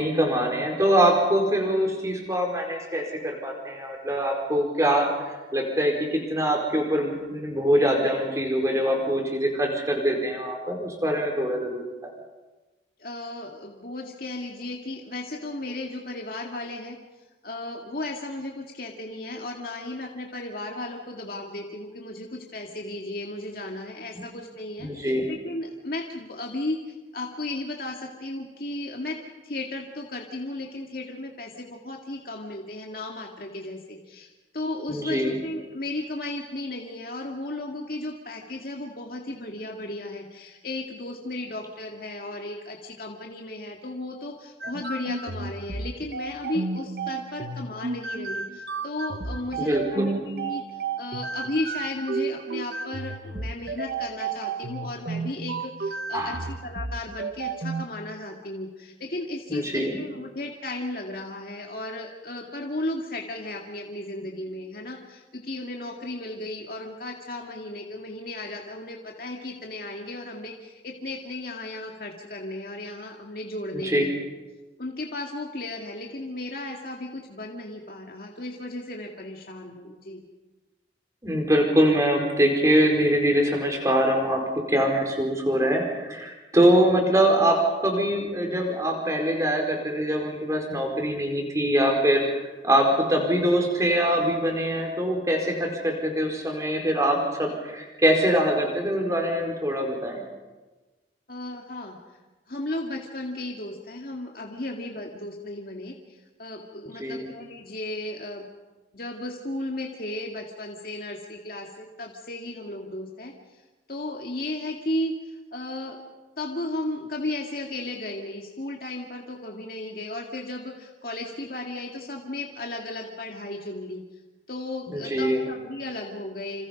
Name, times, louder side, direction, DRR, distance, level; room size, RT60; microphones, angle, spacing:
voice 1, 0.0-12.1 24.1-24.2 24.8-25.3 34.9-35.3 49.6-50.1 56.1-56.4 59.5-60.0 73.7-74.0 81.2-92.3 92.6-100.2 107.0-107.2 124.9-125.4, equal, 20° right, 1 dB, 4.9 m, -23 dB
voice 2, 13.0-17.0 17.4-26.8 27.1-29.2 29.4-50.6 51.0-74.2 74.8-80.2 101.3-102.0 102.5-108.5 108.9-113.3 113.9-115.1 115.5-116.0 116.4-124.0 124.5-126.7, left 2 dB, 55° left, 0 dB, 2.2 m, -35 dB
sound 1, 44.6-57.8, right 4 dB, 60° right, 1.3 m, -32 dB
28.0 x 27.0 x 5.3 m, 1.2 s
head